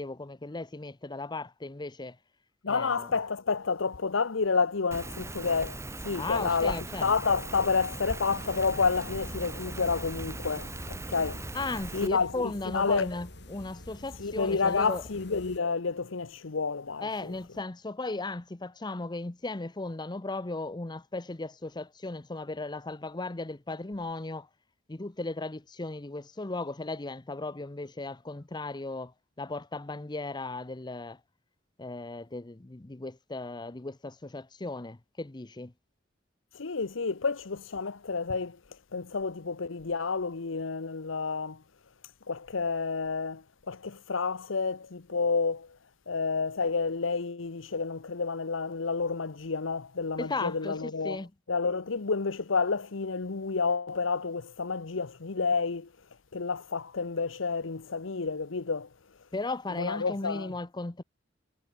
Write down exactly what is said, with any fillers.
come che lei si mette dalla parte invece... No, eh... no, aspetta, aspetta, troppo tardi relativo, nel senso che sì, ah, che la, okay, la puntata okay. sta per essere fatta, però poi alla fine si recupera comunque, ok? Anzi, sì, fondano poi una, un'associazione... Sì, per i ragazzi il, il, il lieto fine ci vuole, dai. Eh, nel sì. senso, poi anzi facciamo che insieme fondano proprio una specie di associazione, insomma, per la salvaguardia del patrimonio, di tutte le tradizioni di questo luogo, cioè lei diventa proprio invece al contrario la portabandiera del, eh, de, de, di questa di questa associazione. Che dici? Sì, sì, poi ci possiamo mettere, sai, pensavo tipo per i dialoghi, nella, qualche, qualche frase tipo, eh, sai che lei dice che non credeva nella, nella loro magia, no? Della magia esatto, della, sì, loro, sì. della loro tribù, invece poi alla fine lui ha operato questa magia su di lei che l'ha fatta invece rinsavire, capito? Però farei Una anche cosa... un minimo al contrario.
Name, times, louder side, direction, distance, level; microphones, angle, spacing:
voice 1, 0.0-2.2 2.7-3.1 6.2-7.1 11.5-15.0 17.0-24.5 24.9-31.2 31.8-35.7 50.2-51.3 59.3-61.0, left 2 dB, 20° left, 0.8 m, -36 dB
voice 2, 2.6-5.8 6.0-11.4 11.9-13.1 14.2-17.4 36.5-38.6 38.9-41.6 42.3-45.8 46.1-51.2 51.5-55.9 56.3-58.9 59.7-60.5, left 4 dB, 80° left, 0.9 m, -30 dB
Rain, 4.9-12.1, right 2 dB, 15° right, 1.4 m, -39 dB
sound 1, 8.3-15.6, left 1 dB, 60° left, 5.8 m, -47 dB
head